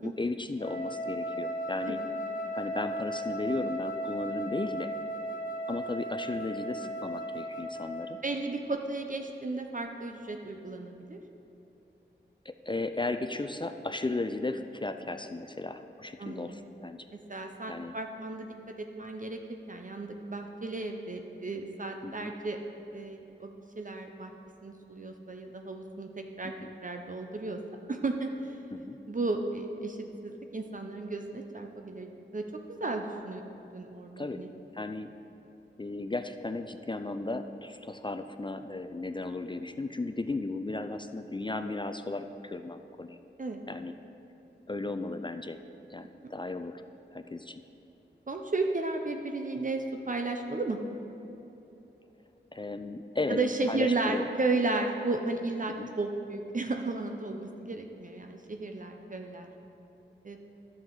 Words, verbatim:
Bu ev için de olması gerekiyor. Yani, hani, ben parasını veriyorum, ben kullanırım değil de ama tabii aşırı derecede sıkmamak gerekiyor insanları. Belli bir kotayı geçtiğinde farklı ücret uygulanabilir. E eee, eğer geçiyorsa aşırı derecede fiyat gelsin mesela. Bu şekilde olsun Anladım. bence. Mesela sen Yani apartmanda dikkat etmen gerekirken yandaki bahçeli evde, eee, Hı hı. saatlerce, eee, o kişiler bahçesini suluyorsa ya da havuzunu tekrar tekrar dolduruyorsa Hı hı. bu e eşitsizlik insanların gözüne çarpabilir. Eee, çok güzel düşünürdün orada, Tabii, hani. yani, eee, gerçekten de ciddi anlamda su tasarrufuna, eee, neden olur diye düşünüyorum. Çünkü dediğim gibi bu biraz aslında dünya mirası olarak bakıyorum ben bu konuya. Evet. Yani öyle olmalı bence. Yani daha iyi olur herkes için. Komşu ülkeler birbiriyle su paylaşmalı mı? Emm, Ya da evet, şehirler, paylaşmalı. köyler, bu, hani, Hı illaki hı. çok büyük alanda olması gerekmiyor yani şehirler, köyler. Eee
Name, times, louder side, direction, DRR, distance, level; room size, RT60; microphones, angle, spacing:
voice 1, 0.0-2.0 2.5-4.9 5.7-8.2 12.5-17.1 17.7-18.0 22.0-22.3 26.4-26.7 28.7-29.0 34.2-34.4 34.7-35.1 35.8-43.2 43.7-43.9 44.7-45.6 45.9-46.8 47.1-47.6 52.5-53.4 53.7-54.2 55.8-55.9, left 2 dB, 25° left, 8 dB, 0.4 m, -35 dB
Wind instrument woodwind instrument, 0.6-8.2, right 1 dB, 40° left, 0.9 m, -36 dB
voice 2, 8.2-11.2 16.2-16.6 17.3-19.4 19.7-22.6 22.9-23.5 23.8-24.3 24.6-26.5 26.8-27.6 27.9-28.5 29.1-30.0 30.2-32.4 32.8-33.4 33.7-34.5 43.4-43.6 46.2-46.3 48.3-50.8 53.3-59.5 60.2-60.4, right 3 dB, 40° right, 4 dB, 0.6 m, -34 dB
11.0 x 7.1 x 3.8 m, 3.0 s
wide cardioid pair, 55°, 20 cm